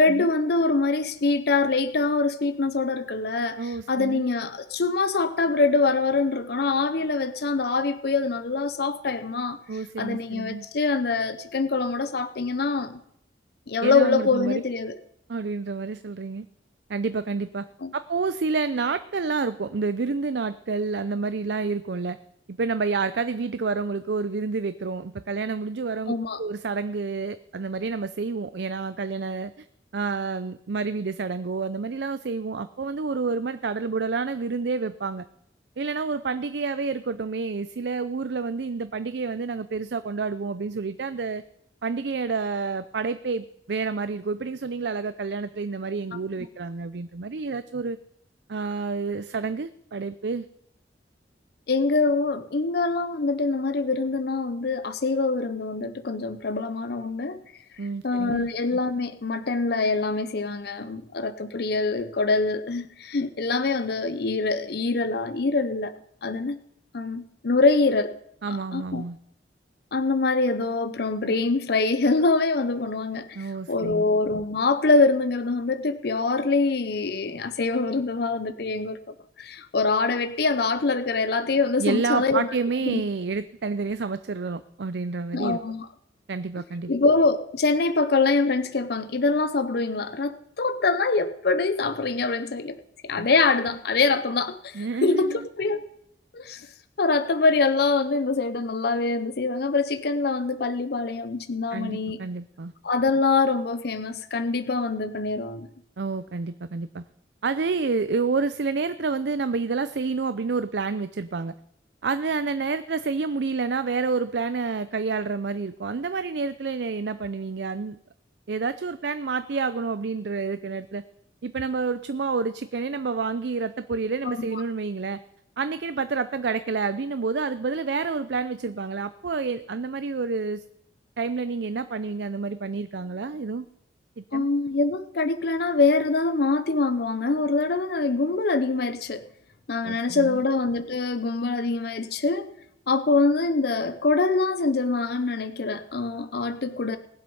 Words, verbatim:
Bread வந்து ஒரு மாரி ஸ்வீட்டா, லைட்டா ஒரு ஸ்வீட்னஸோட இருக்குல்ல. ஓ! அத சரி. நீங்க சும்மா சாப்பிட்டா பிரெட் வர வரன்னு இருக்கும். ஆனா ஆவியில வச்சா அந்த ஆவி போய் அது நல்லா சாஃப்ட் ஆயிருமா, ஓ! அத சரி, நீங்க சரிங்க. வச்சு அந்த சிக்கன் குழம்போட சாப்பிட்டீங்கன்னா, எவ்வளோ உள்ள தேனாமிருதம் போகுதுன்னே மாரி. தெரியாது. அப்படின்ற மாரி சொல்றீங்க. கண்டிப்பா, கண்டிப்பா. அப்போ சில நாட்கள்லாம் இருக்கும். இந்த விருந்து நாட்கள் அந்த மாரிலாம் இருக்கும்ல. இப்ப நம்ம யாருக்காவது வீட்டுக்கு வரவங்களுக்கு ஒரு விருந்து வைக்கிறோம். இப்ப கல்யாணம் முடிஞ்சு ஆமா. வரவங்களுக்கு ஒரு சடங்கு அந்த மாரியே நம்ம செய்வோம். ஏன்னா கல்யாண ஆ மறுவீடு சடங்கோ அந்த மாரிலாம் செய்வோம். அப்போ வந்து ஒரு ஒரு மாரி தடல் புடலான விருந்தே வைப்பாங்க. இல்லன்னா ஒரு பண்டிகையாவே இருக்கட்டுமே, சில ஊர்ல வந்து இந்த பண்டிகைய வந்து நாங்க பெருசா கொண்டாடுவோம் அப்படின்னு சொல்லிட்டு, அந்த பண்டிகையோட படைப்பே வேற மாரி இருக்கும். இப்ப நீங்க சொன்னீங்கல்ல அழகா கல்யாணத்துல இந்த மாரி எங்க ஊர்ல வைக்கிறாங்க அப்படின்ற மாரி ஏதாச்சும் ஒரு ஆ சடங்கு, படைப்பு. எங்க ஊ இங்கலாம் வந்துட்டு இந்த மாரி விருந்துன்னா வந்து அசைவ விருந்து வந்துட்டு கொஞ்சம் பிரபலமான ஒண்ணு. ம். ஆ சரிங்க. எல்லாமே மட்டன்ல எல்லாமே செய்வாங்க. ரத்த பொரியல், குடல் எல்லாமே வந்து ஈர ஈரலா? ஈரல் இல்ல. அது என்ன? ம் நுரையீரல். அ ஆமா, ஆமா, ஆமா. அந்த மாரி ஏதோ அப்புறம் பிரெயின் ஃப்ரை எல்லாமே வந்து பண்ணுவாங்க. ஓ! ஒரு சரிங்க. ஒரு மாப்பிள விருந்துங்கிறது வந்துட்டு பியூர்லி அசைவ விருந்து தான் வந்துட்டு எங்க ஊர் பக்கம். ஒரு ஆட வெட்டி அந்த ஆட்டுல இருக்கிற எல்லாத்தையும் வந்து எல்லா சமைச்சா தான் பாட்டையுமே எடுத்து தனித்தனியா சமைச்சிரணும் அப்படின்ற மாரி இருக்கும். ஆமா. கண்டிப்பா, கண்டிப்பா. இப்போ சென்னை பக்கம்லாம் என் ஃப்ரெண்ட்ஸ் கேட்பாங்க. "இதெல்லாம் சாப்பிடுவீங்களா?" "ரத்தத்தெல்லாம் எப்படி சாப்பிடுறீங்க?" அப்படின்னு சொல்லி கேட்பேன். சரி அதே ஆடு தான். அதே ரத்தம் தான். ரத்தம் பொரியல் ரத்த பொரியல்லாம் வந்து இந்த சைடு நல்லாவே வந்து செய்வாங்க. அப்புறம் சிக்கன்ல வந்து பள்ளிப்பாளையம், சிந்தாமணி கண்டிப்பா, கண்டிப்பா. அதெல்லாம் ரொம்ப ஃபேமஸ். கண்டிப்பா வந்து பண்ணிருவாங்க. ஓ! கண்டிப்பா, கண்டிப்பா. அது ஒரு சில நேரத்துல வந்து நம்ம இதெல்லாம் செய்யணும் அப்படின்னு ஒரு பிளான் வச்சிருப்பாங்க. அது அந்த நேரத்துல செய்ய முடியலன்னா, வேற ஒரு பிளான கையாளுற மாரி இருக்கும். அந்த மாரி நேரத்துல எ என்ன பண்ணுவீங்க? அந் ஏதாச்சும் ஒரு பிளான் மாத்தியே ஆகணும் அப்படின்ற இருக்கிற நேரத்துல, இப்ப நம்ம ஒரு சும்மா ஒரு சிக்கனே நம்ம வாங்கி ரத்த பொரியலே நம்ம ஆமா. செய்யணும்னு வையுங்களேன். அன்னைக்குன்னு பார்த்து ரத்தம் கிடைக்கல அப்படின்னும்போது, அதுக்கு பதிலா வேற ஒரு பிளான் வச்சிருப்பாங்கல்ல. அப்போ எ அந்த மாரி ஒரு டைம்ல நீங்க என்ன பண்ணுவீங்க? அந்த மாரி பண்ணியிருக்காங்களா எதுவும் ஆ திட்டம்? எதுவும் கிடைக்கலன்னா, வேற ஏதாவது மாத்தி வாங்குவாங்க. ஒரு தடவ கும்பல் அதிகமாயிருச்சு. நாங்க ஓ! நெனச்சத சரிங்க. விட வந்துட்டு கும்பல் அதிகமாயிருச்சு. அப்போ வந்து இந்த குடல் தான் செஞ்சிருந்தாங்கன்னு நெனைக்கிறேன். ஆ ஆட்டுக்குடல்.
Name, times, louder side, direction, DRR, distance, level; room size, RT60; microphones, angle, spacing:
voice 1, 0.0-9.6 10.0-13.0 13.7-15.0 17.8-17.9 26.1-26.4 51.7-57.4 58.0-65.9 66.2-66.6 66.9-68.1 68.5-69.0 69.9-79.0 79.4-82.5 82.9-83.0 85.3-85.9 86.9-95.8 96.3-96.7 97.0-102.2 102.8-105.7 124.2-124.6 134.3-139.2 139.7-142.5 142.9-147.0, left 3 dB, 60° left, 11 dB, 0.7 m, -24 dB
voice 2, 3.6-4.3 9.7-10.6 13.8-14.6 15.3-16.5 16.9-17.7 17.9-22.2 22.5-29.7 29.9-35.2 35.8-41.4 41.8-48.0 48.5-50.5 57.8-58.5 68.4-69.2 73.3-74.0 81.8-85.6 86.3-86.9 93.2-93.3 94.7-95.5 101.7-102.7 106.0-107.0 107.4-111.5 112.0-118.0 118.5-121.0 121.4-125.2 125.6-130.6 131.2-133.7 134.2-134.5 139.8-140.4, right 4 dB, 70° right, 13 dB, 0.5 m, -29 dB
20.0 x 7.8 x 5.5 m, 0.73 s
head